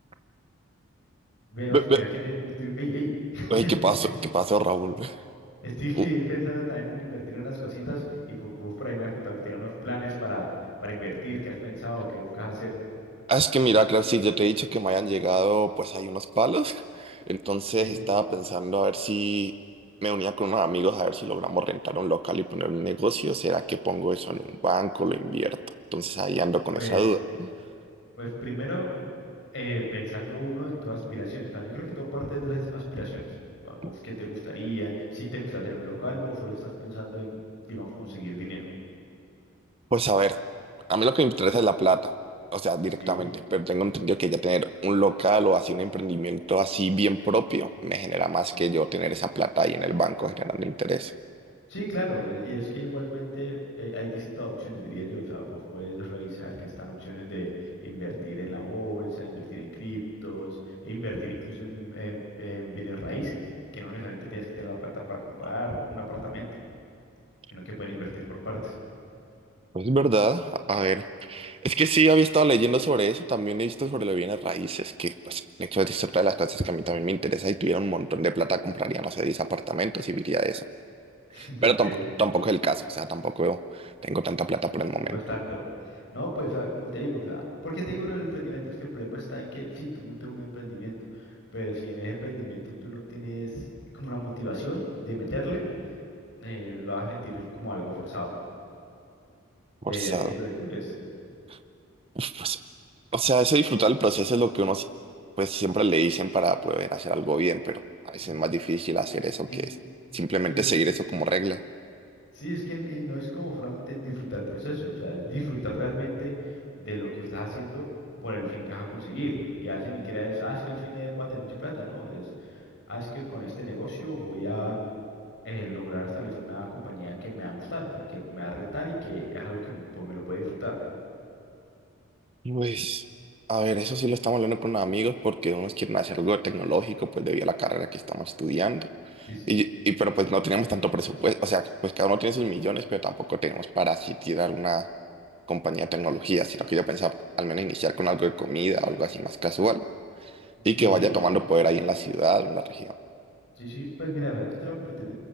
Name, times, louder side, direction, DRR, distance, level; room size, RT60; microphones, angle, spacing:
voice 1, 1.5-3.8 5.6-10.5 10.8-12.7 17.8-18.0 26.8-27.0 28.2-28.9 29.5-33.3 33.6-37.4 37.7-38.6 43.0-43.2 51.7-63.4 63.7-66.5 67.5-68.7 81.3-82.0 85.0-85.6 85.8-93.6 93.9-95.6 96.4-98.3 99.8-100.9 108.2-108.4 109.5-109.7 110.5-110.6 112.3-117.9 118.2-122.6 122.9-124.8 125.4-130.8 139.3-139.6 147.6-147.7 150.7-151.1 153.6-155.1, equal, 60° left, 0 dB, 6.1 m, -34 dB
voice 2, 3.5-4.1 4.3-5.2 6.0-6.1 13.3-19.5 20.0-25.6 25.9-27.5 33.8-33.9 39.9-40.4 40.9-42.1 42.5-51.1 69.7-80.6 81.4-81.9 82.2-85.2 100.0-100.3 101.5-101.6 102.2-102.6 103.1-104.8 105.4-107.7 108.0-109.7 110.1-111.6 132.4-133.0 133.5-138.9 139.2-144.9 145.5-149.8 150.6-152.9, right 3 dB, 25° right, 10 dB, 0.6 m, -25 dB
29.0 x 21.5 x 7.4 m, 2.6 s
head